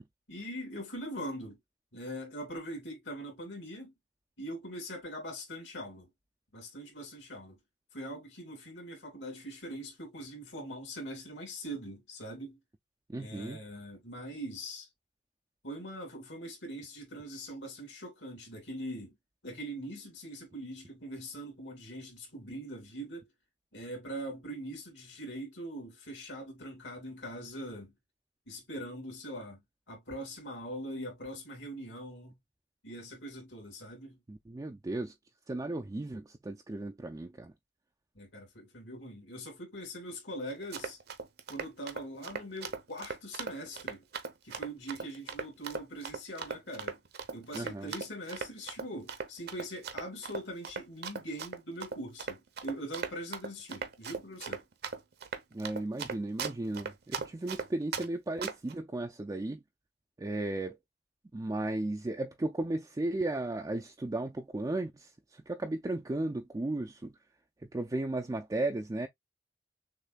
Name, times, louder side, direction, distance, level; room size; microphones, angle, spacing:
voice 1, 0.3-1.6 1.9-3.9 4.4-6.1 6.5-7.6 7.9-12.6 13.2-14.9 15.6-19.1 19.4-23.3 23.7-27.9 28.5-29.6 29.9-32.3 32.8-34.2 38.1-41.0 41.5-44.1 44.4-47.0 47.3-54.6, equal, 80° left, 2.6 m, -42 dB
voice 2, 13.1-13.6 34.3-35.1 35.5-37.5 47.5-47.9 55.5-59.6 60.2-60.8 61.3-67.1 67.7-69.1, right 2 dB, 20° right, 0.4 m, -35 dB
Run, 40.5-58.1 58.4-58.7, right 5 dB, 60° right, 0.8 m, -38 dB
6.5 x 2.6 x 2.3 m
head